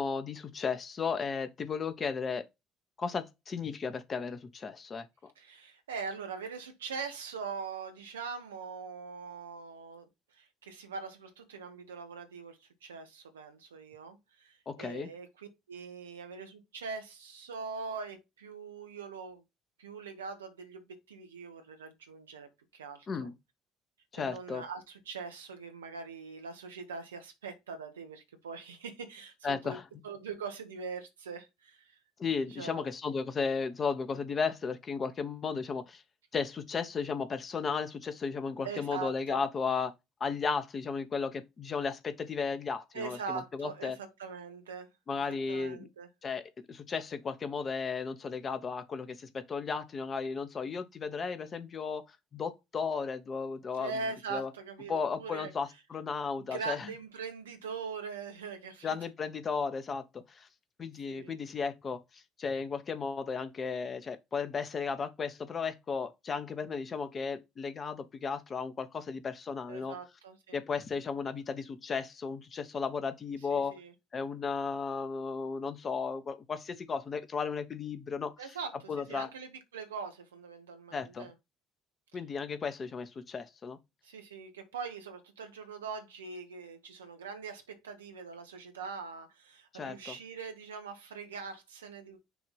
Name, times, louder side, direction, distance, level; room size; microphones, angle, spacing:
voice 1, 0.0-2.5 3.0-5.3 14.7-15.1 23.1-23.3 24.1-24.6 29.4-29.8 32.2-36.0 36.3-39.9 40.2-44.0 45.1-45.9 46.2-46.4 46.7-52.0 52.3-54.0 54.3-54.5 54.9-56.9 58.8-60.5 60.8-70.0 70.5-73.8 74.1-78.3 78.9-79.3 80.9-81.3 82.1-83.8 89.7-90.2, left 5 dB, 40° left, 1.2 m, -35 dB
voice 2, 5.4-10.1 10.3-19.4 19.8-23.3 24.2-32.0 32.5-32.9 38.6-39.4 42.9-45.2 45.5-46.1 53.8-55.5 56.4-59.0 61.1-61.3 69.7-70.6 73.5-73.9 78.4-81.3 84.0-92.2, right 5 dB, 85° right, 1.1 m, -42 dB
6.1 x 2.9 x 5.4 m
hypercardioid pair, 55°, 0 cm